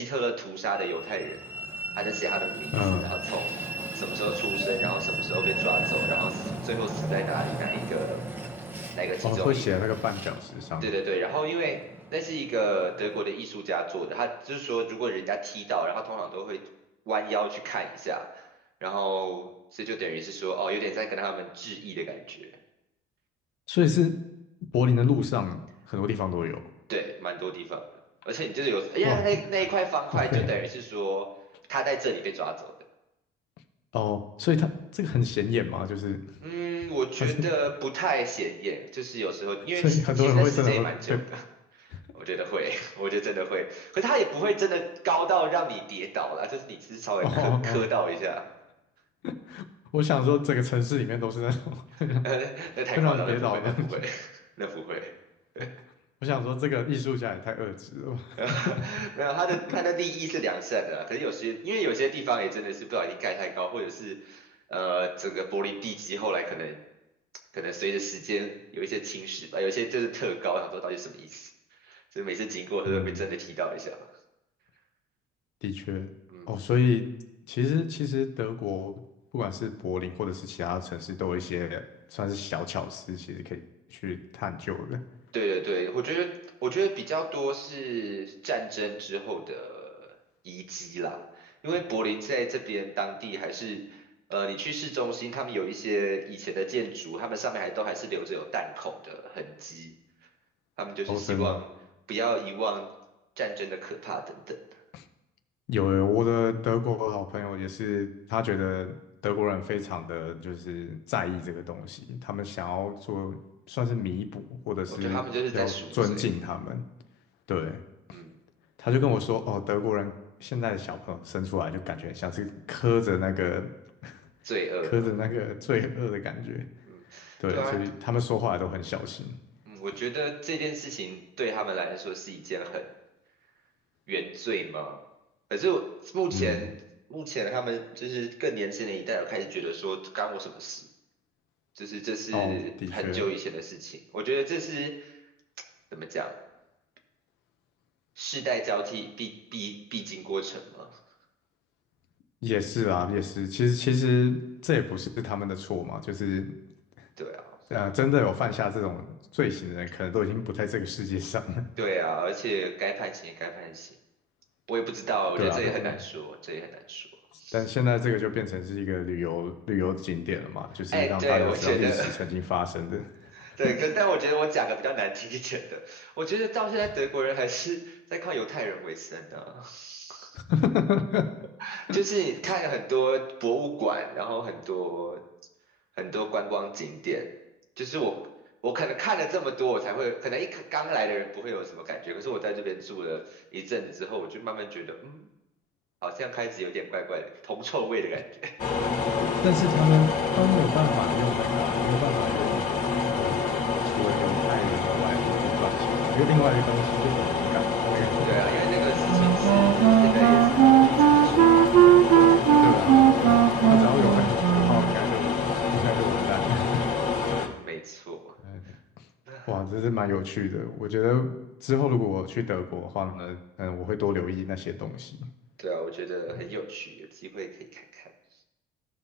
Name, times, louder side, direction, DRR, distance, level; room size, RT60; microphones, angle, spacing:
voice 1, 0.0-1.4 1.9-8.2 8.9-9.6 10.8-11.8 12.1-16.6 17.1-18.5 18.8-22.5 26.9-27.8 28.2-31.2 31.7-32.7 36.4-41.4 41.8-48.5 52.2-54.3 54.6-55.1 55.5-55.7 58.4-66.8 67.5-71.5 71.9-74.0 76.3-76.6 85.3-86.3 86.6-90.1 90.4-94.0 94.3-99.9 100.8-101.7 102.1-102.9 103.4-104.8 114.9-116.2 118.1-118.3 124.4-124.9 126.9-127.8 129.7-132.8 134.1-135.0 135.5-135.8 136.1-136.7 137.1-140.8 141.7-145.2 145.9-146.3 148.2-151.0 157.2-157.4 161.8-163.9 164.7-167.0 167.4-167.6 170.9-172.3 173.3-180.4 181.6-185.2 186.0-187.3 187.8-188.2 188.6-195.2 196.0-198.5 198.8-198.9 208.2-211.4 212.1-212.3 216.9-217.0 217.3-218.3 218.6-218.8 219.3-219.6 225.6-228.1, right 4 dB, 65° right, 5 dB, 1.3 m, -31 dB
Train, 0.7-13.2, right 2 dB, 10° right, 0.8 m, -34 dB
voice 2, 2.7-3.1 9.2-10.8 23.7-24.1 24.7-25.6 25.9-26.6 29.0-29.2 30.1-30.5 33.9-36.2 37.2-37.3 39.8-41.2 41.9-42.0 47.2-47.8 49.2-49.6 49.9-52.2 53.0-53.8 55.6-55.7 56.2-58.6 59.7-59.8 72.9-73.2 75.6-76.1 76.5-77.0 77.5-79.0 79.3-81.8 82.1-83.6 83.9-85.0 101.1-101.6 105.7-108.9 109.2-113.4 113.7-115.2 115.5-116.8 117.5-117.8 118.1-118.2 118.8-120.1 120.4-123.7 124.0-124.2 124.8-126.6 127.4-129.4 136.3-136.6 142.3-143.2 152.4-156.5 157.0-157.1 157.7-159.0 159.3-161.6 165.4-165.9 167.5-173.1 173.6-173.7 180.3-181.3 181.9-182.0 182.4-182.5 199.4-202.6 203.2-203.4 203.8-208.3 208.9-209.0 212.6-215.4 215.7-216.8 218.4-218.6 219.5-225.2, left 8 dB, 85° left, 8 dB, 0.7 m, -28 dB
sound 1, 198.6-217.5, left 5 dB, 50° left, 1.7 m, -27 dB
Wind instrument woodwind instrument, 209.1-215.0, right 13 dB, 90° right, 0.5 m, -18 dB
15.0 x 5.5 x 2.8 m, 0.90 s
cardioid pair, 110°, 17 cm